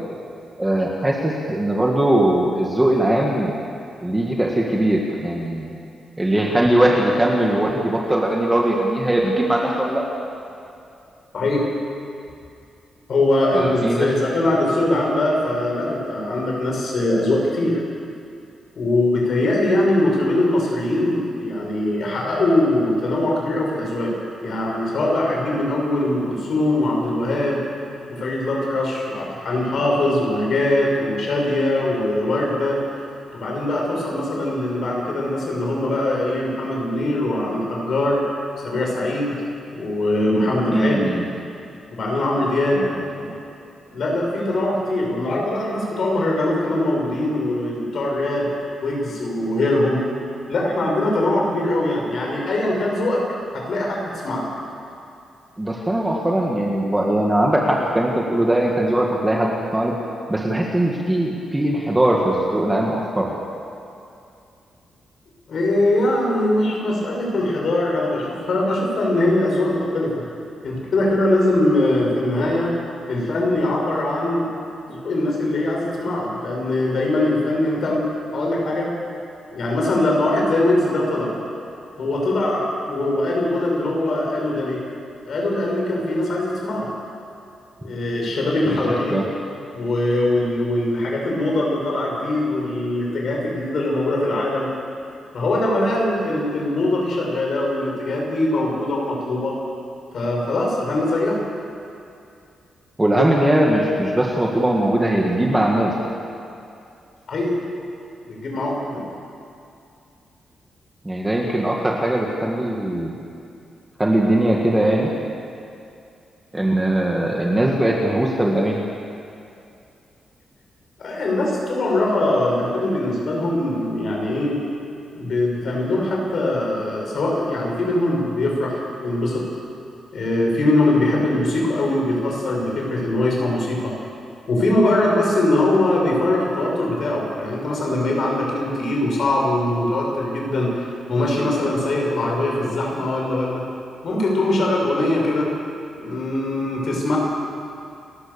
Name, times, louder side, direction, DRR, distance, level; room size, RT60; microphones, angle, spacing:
voice 1, 0.6-3.5 4.0-5.7 6.2-10.1 13.5-14.1 40.7-41.2 42.8-42.9 43.2-43.3 55.6-60.0 60.3-63.3 88.7-89.3 103.0-105.9 111.0-113.1 114.0-115.1 116.5-118.8, right 1 dB, 10° right, -2 dB, 1.8 m, -20 dB
voice 2, 11.3-11.7 13.1-17.8 18.8-24.1 24.4-27.6 28.1-32.8 33.3-38.2 38.6-39.4 39.7-41.0 41.9-42.9 43.9-48.5 48.8-50.1 50.5-53.2 53.5-54.5 65.5-70.2 70.6-72.7 73.1-74.5 74.9-78.0 78.3-78.9 79.5-81.3 82.0-84.8 85.2-86.9 87.8-89.2 89.7-94.7 95.3-99.5 100.1-101.4 107.3-107.7 108.2-109.0 121.0-124.6 125.1-129.5 130.1-133.9 134.5-143.6 144.0-145.5 146.0-147.2, left 1 dB, 50° left, -1 dB, 6.0 m, -22 dB
29.0 x 14.0 x 6.9 m, 2.6 s
wide cardioid pair, 165°, 0 cm